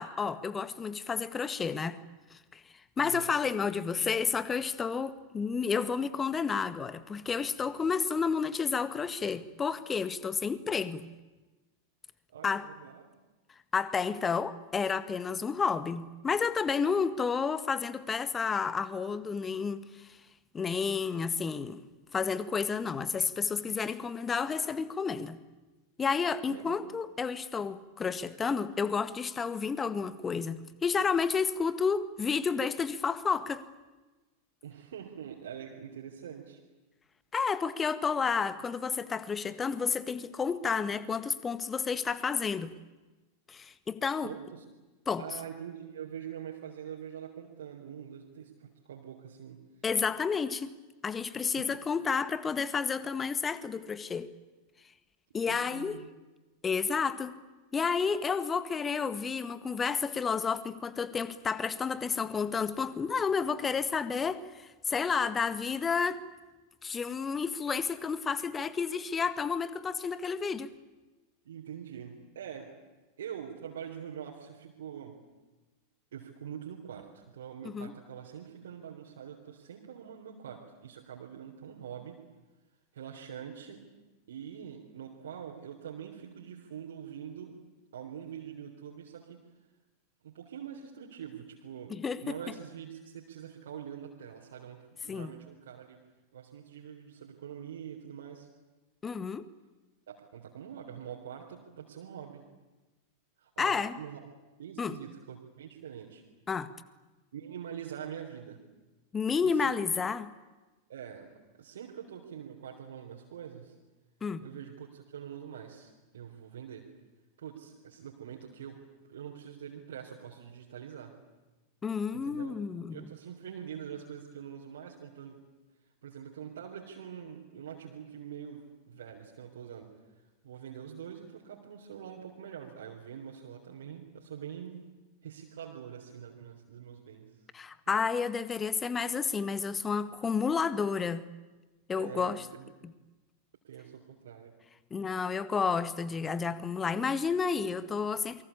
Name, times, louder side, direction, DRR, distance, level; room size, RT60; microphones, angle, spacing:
voice 1, 0.0-2.0 2.3-2.6 3.0-11.1 12.4-12.7 13.7-19.8 20.5-21.8 22.1-25.4 26.0-33.6 37.3-42.7 43.5-44.3 45.1-45.2 49.8-50.7 51.0-54.3 55.3-56.0 56.6-57.4 57.7-66.2 66.8-70.7 77.7-77.9 91.9-92.4 95.1-95.4 99.0-99.5 103.6-104.0 104.8-105.0 106.5-106.7 109.1-110.3 114.2-114.5 121.8-123.1 137.5-141.2 141.9-142.5 144.9-148.4, left 5 dB, 20° left, 14 dB, 1.8 m, -31 dB
voice 2, 3.0-3.4 12.3-13.0 26.5-26.8 34.6-36.6 44.2-44.6 45.2-49.6 51.5-51.8 55.5-56.1 71.4-72.8 73.2-75.2 76.1-82.2 82.9-83.8 84.3-87.6 87.9-89.4 90.2-96.0 96.3-98.5 100.1-102.4 103.4-104.3 104.6-106.2 107.3-108.6 109.4-109.7 110.9-111.3 111.6-113.7 114.4-116.9 117.4-121.1 122.1-122.6 122.9-125.4 126.0-129.9 130.4-134.8 135.2-137.3 137.9-138.0 142.0-142.7 143.6-144.5, right 8 dB, 60° right, -1 dB, 4.2 m, -44 dB
28.5 x 24.0 x 8.7 m, 1.1 s
figure-of-eight pair, 90°, 0 cm